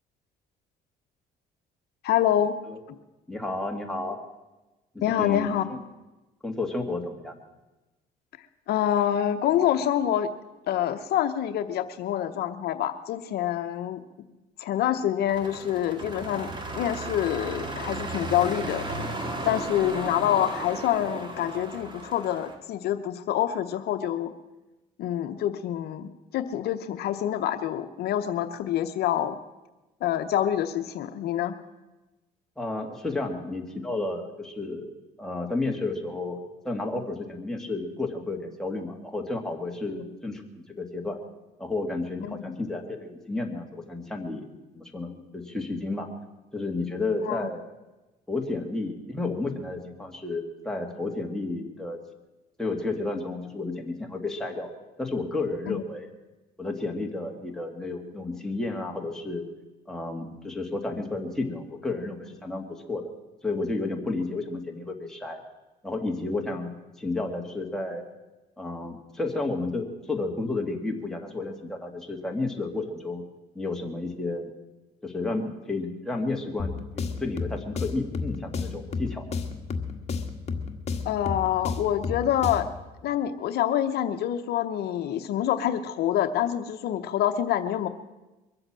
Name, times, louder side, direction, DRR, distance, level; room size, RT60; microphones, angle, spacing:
voice 1, 2.0-2.6 5.0-5.6 8.7-10.3 10.7-14.0 14.6-16.5 16.7-18.8 19.4-24.3 25.0-29.4 30.0-31.5 39.9-40.0 42.2-42.5 47.2-47.5 55.7-55.8 81.0-82.7 83.0-87.9, left 11 dB, 70° left, 8 dB, 0.8 m, -26 dB
voice 2, 3.3-4.2 4.9-5.8 6.4-7.4 32.6-36.4 36.6-41.2 41.6-44.5 44.8-46.1 46.5-47.6 48.3-52.0 52.6-54.7 55.0-56.1 56.6-59.4 59.9-63.1 63.4-65.4 65.8-68.0 68.6-73.2 73.5-74.5 75.0-79.3, left 2 dB, 5° left, 1 dB, 2.1 m, -32 dB
sound 1, 15.3-22.6, right 2 dB, 25° right, 2.1 m, -35 dB
sound 2, 76.6-82.8, left 4 dB, 40° left, 1.5 m, -33 dB
23.0 x 7.9 x 7.5 m, 1.1 s
cardioid pair, 110°, 17 cm